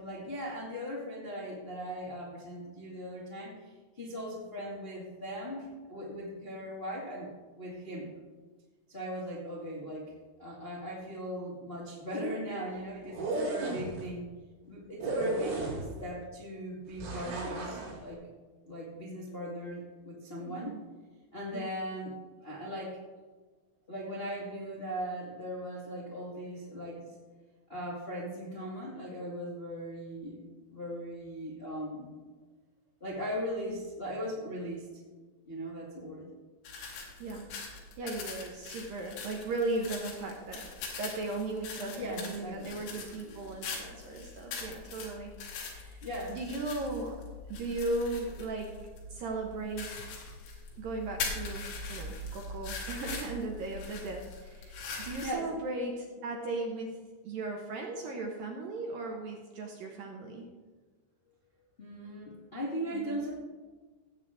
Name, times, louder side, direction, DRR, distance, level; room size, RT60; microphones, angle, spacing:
voice 1, 0.0-7.3 7.5-8.1 8.9-10.1 10.4-14.3 14.6-15.6 16.0-18.2 18.6-20.8 21.3-22.2 22.4-23.0 23.9-27.1 27.7-30.4 30.7-32.1 33.0-35.0 35.4-36.3 41.9-43.8 46.0-46.4 55.2-55.5 61.8-63.3, equal, 55° left, -6 dB, 0.6 m, -39 dB
sound 1, 13.0-14.0 15.0-16.1 17.0-18.0, right 2 dB, 90° right, 5.7 m, -34 dB
voice 2, 20.4-20.9 21.5-21.8 37.2-37.5 38.0-40.7 41.0-47.2 47.5-48.7 49.1-50.1 50.8-57.0 57.2-60.5 62.9-63.3, right 2 dB, 70° right, 1 dB, 2.1 m, -37 dB
sound 2, 36.6-55.3, left 4 dB, 85° left, 4.4 m, -42 dB
18.0 x 8.2 x 3.6 m, 1.3 s
omnidirectional pair, 5.5 m